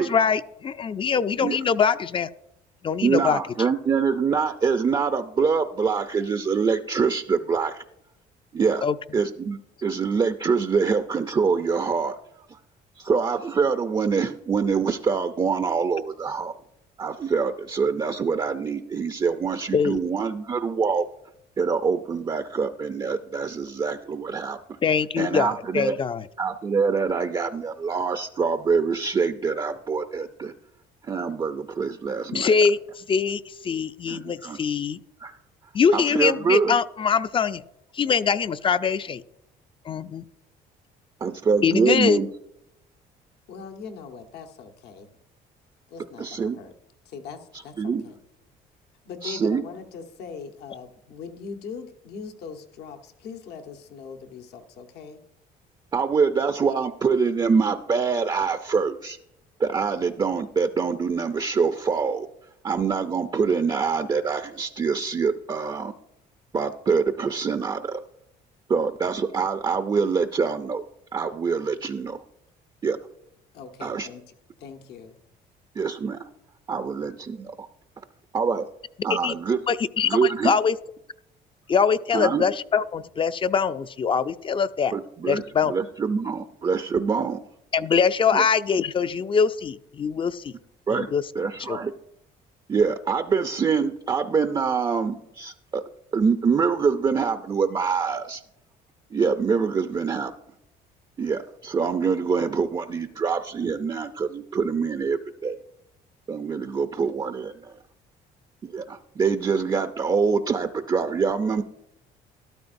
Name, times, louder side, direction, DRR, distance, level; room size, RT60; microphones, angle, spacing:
voice 1, 0.0-2.3 2.8-3.4 8.8-9.0 19.7-20.0 24.8-26.2 32.3-32.8 33.1-35.0 35.7-37.6 37.9-39.2 39.9-40.2 41.6-42.2 79.2-79.3 79.7-80.7 81.7-84.9 85.3-85.7 87.7-90.5 90.9-91.2 91.7-91.8, left 6 dB, 30° left, 13 dB, 0.4 m, -23 dB
voice 2, 3.0-7.8 8.5-8.8 9.1-12.2 12.5-12.6 13.0-16.5 17.0-21.1 21.6-24.8 25.2-26.0 26.4-30.5 31.0-32.5 34.1-34.6 35.2-35.4 35.9-36.8 41.2-42.3 46.2-46.6 47.5-48.0 49.2-49.6 55.9-59.2 59.6-62.3 62.6-65.9 66.5-68.0 68.7-70.8 71.1-72.2 72.8-73.0 73.8-74.1 75.8-76.2 76.7-77.7 78.3-78.7 79.0-79.6 80.0-80.5 82.1-82.4 84.9-85.4 85.7-87.4 88.3-88.4 90.9-91.9 92.7-95.8 96.1-98.4 99.1-100.3 101.2-105.6 106.3-107.8 108.6-111.6, right 5 dB, 25° right, 9 dB, 0.5 m, -25 dB
voice 3, 43.5-45.1 45.9-46.7 47.0-48.2 49.0-55.2 73.5-74.2 74.6-75.2, left 5 dB, 80° left, 5 dB, 1.2 m, -41 dB
13.5 x 12.0 x 2.6 m, 0.80 s
cardioid pair, 110°, 17 cm